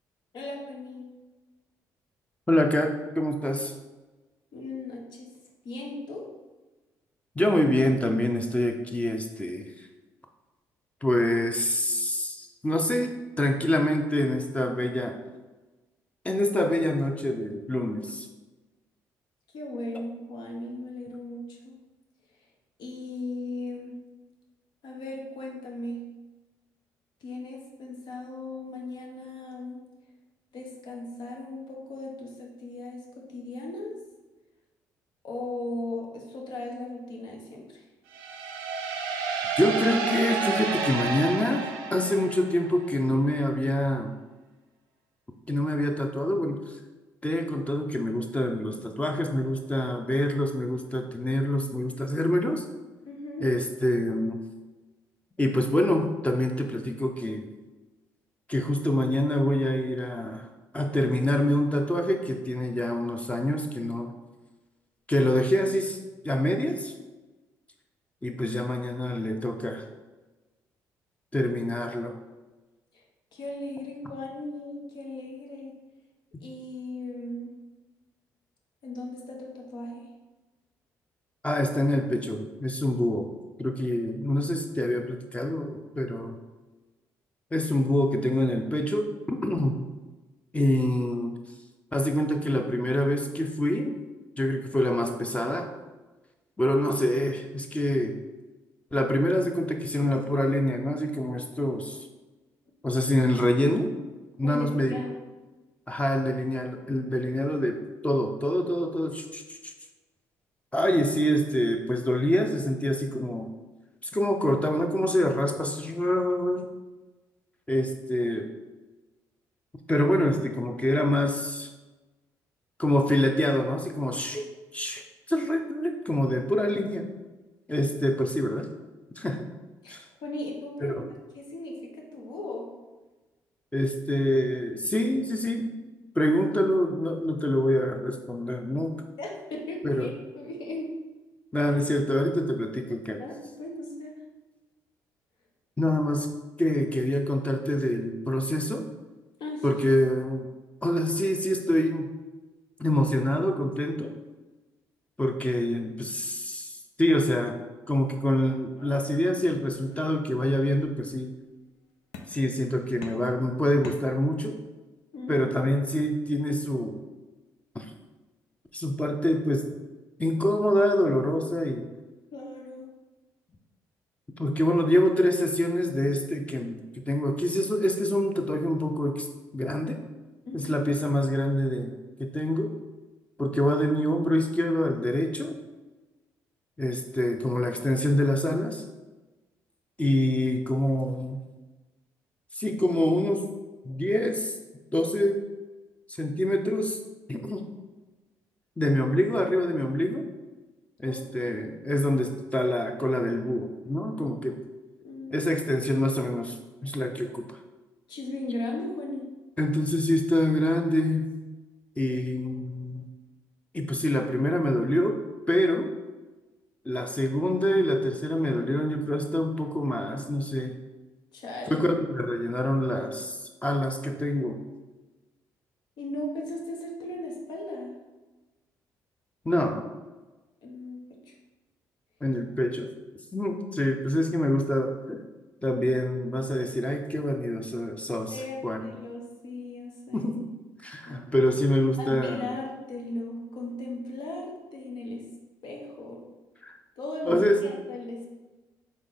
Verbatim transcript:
Hola, Fanny. Hola, Kat, ¿cómo estás? Buenas noches. Bien, ¿y tú? Yo muy bien, también estoy aquí, este, pues, no sé, tranquilamente en esta bella, en esta bella noche de lunes. Qué bueno, Juani, me alegro mucho. Y a ver, cuéntame, ¿tienes pensado mañana mm, descansar un poco de tus actividades cotidianas? ¿O es otra vez la rutina de siempre? Yo creo que, fíjate que mañana, hace mucho tiempo que no me había, que no me había tatuado, bueno, te he contado que me gustan los tatuajes, me gusta verlos, me gusta tenerlos, me gusta hacérmelos, Ujú. este, y pues bueno, también te platico que que justo mañana voy a ir a, a terminarme un tatuaje que tiene ya unos años que no, que lo dejé así a medias y pues ya mañana le toca terminarlo. Qué alegre, Juani, qué alegre. ¿Y mm, en dónde está tu tatuaje? Ah, está en el pecho, es un búho. Creo que, no sé si te había platicado, pero es un búho que tengo en el pecho. Y haz de cuenta que la primera vez que fui, yo creo que fue la más pesada. Bueno, no sé, es que la primera haz de cuenta que hicieron la pura línea, ¿no? Así como estos, o sea, sin el relleno, nada más me di, Delineado. ajá, el delineado, el delineado de todo, todo, todo, todo. Ay, sí, este, pues dolía, se sentía así como, es como cortaba, ¿no? Como se raspa así, este, pero bueno, este, como que era más, como fileteado, ¿no? Así como, como de pura línea. Este, pues sí, ¿verdad? Juani, ¿y puedo Pero, preguntar qué significa tu búho? este, sí, sí, sí, pregúntalo, no, no te lo voy a responder nunca, Ok, pero, ok. nada, no es cierto, ahorita te platico que Ah, bueno, será. nada más que quería contarte del proceso, Ah, sí. porque, o sea, sí, sí estoy emocionado, contento, porque, pues, sí, o sea, como que con las ideas y el resultado que vaya viendo, pues sí, sí, siento que me va, me puede gustar mucho, pero Ujú. también sí tiene su, su parte, pues, incómoda, dolorosa, y Claro. porque, bueno, llevo tres sesiones de este que, que tengo aquí. Es, eso- este es un tatuaje un poco ex- grande, es la Ujú. pieza más grande de, que tengo, porque va de mi hombro izquierdo al derecho, este, como la extensión de las alas, y como, sí, como unos diez doce centímetros de mi ombligo, arriba de mi ombligo, este, es donde está la cola del búho, ¿no? Como que Mm. esa extensión más o menos es la que ocupa. Sí, es bien grande, Juani. Entonces sí está grande y, y pues sí, la primera me dolió, pero la segunda y la tercera me dolieron, yo creo hasta un poco más, no sé. Fue Chale. cuando me rellenaron las alas que tengo. ¿Y no pensaste hacértelo en la espalda? No, En el pecho. en el pecho. Sí, pues es que me gusta también, vas a decir, ay, qué vanidoso sos, Juan. Vértelo, sí, o sea, Pero sí me gusta, admirártelo, contemplarte en el espejo todos o sea, los es- días al despertar.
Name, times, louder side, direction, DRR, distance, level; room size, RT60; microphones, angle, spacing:
voice 1, 0.3-1.0 4.5-5.3 5.6-6.2 19.5-21.7 22.8-23.9 24.8-26.0 27.2-29.8 30.5-33.0 33.3-33.9 35.2-37.8 53.0-53.5 72.9-73.0 73.3-75.7 76.4-77.5 78.8-80.1 104.4-105.2 129.8-131.0 131.3-132.7 139.2-140.1 140.4-140.9 143.2-144.2 149.4-149.8 165.1-165.4 172.3-172.9 180.4-180.8 201.1-201.2 201.4-201.6 205.0-205.4 208.1-209.3 221.3-221.9 226.0-227.9 230.6-231.0 231.3-231.4 238.3-240.3 241.0-241.2 242.0-245.2 245.6-246.2 247.0-248.3, left 2 dB, 70° left, 0 dB, 0.9 m, -37 dB
voice 2, 2.5-3.7 7.4-9.9 11.0-15.1 16.2-18.3 39.6-41.6 41.9-44.1 45.5-46.6 47.2-52.6 53.4-54.4 55.4-57.5 58.5-60.5 60.7-64.1 65.1-66.0 66.2-66.9 68.2-69.8 71.3-72.2 81.4-83.3 83.6-86.4 87.5-89.8 90.5-91.4 91.9-93.9 94.4-95.7 96.6-98.1 98.9-102.0 102.8-103.9 104.4-104.9 105.9-107.8 108.0-109.7 110.7-113.5 114.0-116.7 117.7-118.5 119.9-121.7 122.8-124.4 124.7-125.0 125.3-127.1 127.7-128.7 129.2-129.5 129.9-130.0 130.8-130.9 133.7-135.7 136.2-138.9 139.8-140.1 141.5-143.2 145.8-146.3 146.6-148.8 149.6-150.5 150.8-152.1 152.8-154.1 155.2-157.6 157.9-161.3 162.3-164.6 165.3-167.0 167.7-167.9 168.7-169.7 170.2-171.8 174.4-179.3 179.5-180.0 180.5-182.7 183.4-185.6 186.8-188.8 190.0-191.4 192.5-193.4 193.8-194.5 194.9-195.4 196.2-197.0 197.3-197.7 198.8-200.2 201.0-204.6 205.3-206.6 206.8-207.6 209.6-211.3 212.0-213.1 213.7-215.2 215.5-215.9 216.8-220.8 221.7-224.6 229.4-229.8 232.2-232.9 233.3-235.2 235.6-238.9 240.1-240.5 240.8-242.5 246.6-246.8 247.2-247.6, left 1 dB, 15° left, 4 dB, 0.6 m, -26 dB
sound 1, 38.1-42.8, right 5 dB, 85° right, 0.4 m, -31 dB
sound 2, 158.8-160.1 160.5-161.2 162.1-162.6 163.0-164.6, left 4 dB, 85° left, 0.4 m, -46 dB
3.9 x 3.0 x 3.6 m, 1.2 s
supercardioid pair, 60°, 8 cm